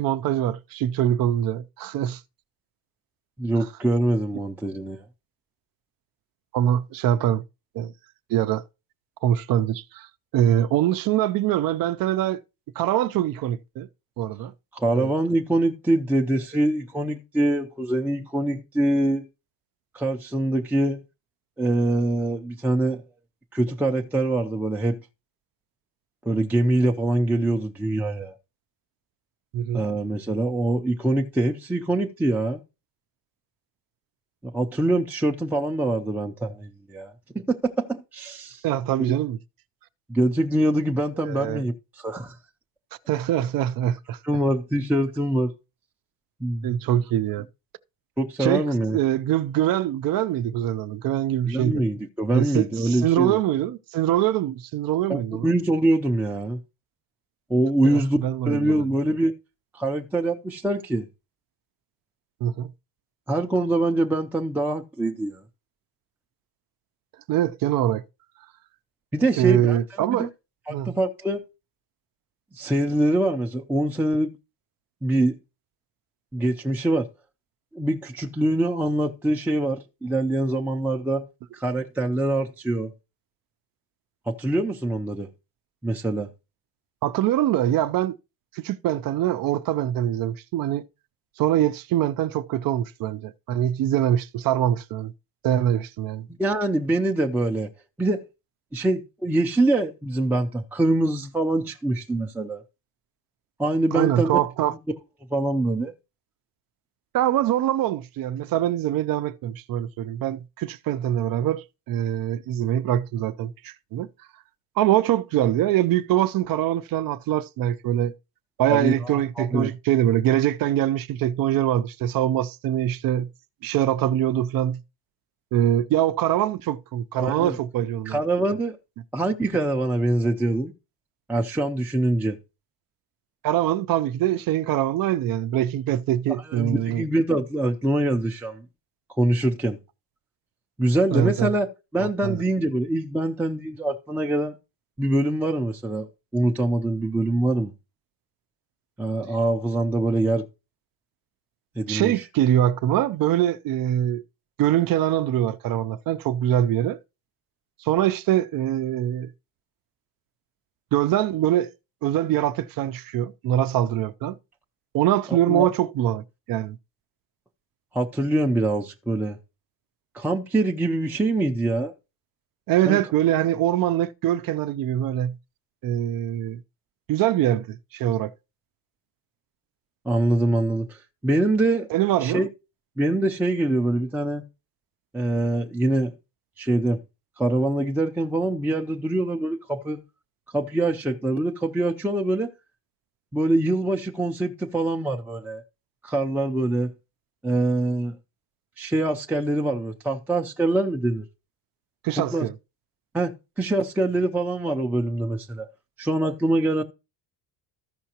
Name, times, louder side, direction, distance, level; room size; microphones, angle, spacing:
voice 1, 0.0-2.2 6.5-7.4 7.7-7.9 8.3-8.6 9.2-10.1 10.3-12.4 12.8-13.9 14.2-14.5 14.9-15.1 29.5-29.9 38.6-39.4 41.2-41.6 43.1-44.2 46.6-47.5 48.4-51.8 52.3-55.5 57.8-58.9 62.4-62.7 67.3-68.0 69.4-70.3 70.7-71.0 87.0-88.2 88.5-90.8 91.4-95.1 95.4-96.3 103.9-104.7 107.1-114.1 114.8-118.1 118.6-123.3 123.6-124.8 125.5-128.2 133.4-137.0 141.1-141.5 142.0-142.4 151.9-154.2 154.6-157.0 157.8-159.3 160.9-161.7 162.0-164.4 164.9-166.8 172.7-175.4 175.8-176.6 177.1-178.3 181.9-182.5 202.0-202.5, right 12 dB, 55° right, 0.5 m, -23 dB
voice 2, 3.4-5.0 14.7-19.3 19.9-21.0 21.6-23.0 23.5-25.0 26.2-28.3 29.7-32.6 34.4-38.6 40.1-42.4 44.2-45.5 46.4-46.8 48.2-49.0 51.4-53.4 55.1-56.6 57.5-58.2 58.5-59.3 59.7-61.1 63.3-65.4 69.1-70.3 70.7-71.4 72.5-74.3 75.0-75.4 76.3-77.1 77.7-81.2 81.5-82.9 84.3-85.3 85.8-86.3 96.3-97.7 98.0-98.2 98.7-102.6 103.6-104.4 104.7-104.8 105.3-105.9 118.7-119.7 127.2-127.6 128.1-128.8 129.1-130.7 131.3-132.4 136.5-138.6 139.2-139.8 140.8-141.7 141.9-144.6 145.0-147.7 149.0-150.4 151.8-152.2 165.3-165.7 167.9-169.4 170.1-171.9 172.9-173.0 180.1-181.9 182.2-182.5 183.0-184.4 185.1-186.1 186.6-187.0 187.4-190.0 190.5-192.5 193.3-195.6 196.0-196.9 197.4-198.2 198.8-201.2 202.2-202.5 203.1-205.7 206.0-206.8, right 1 dB, 5° right, 0.5 m, -24 dB
14.0 x 5.6 x 2.9 m
cardioid pair, 150°, 43 cm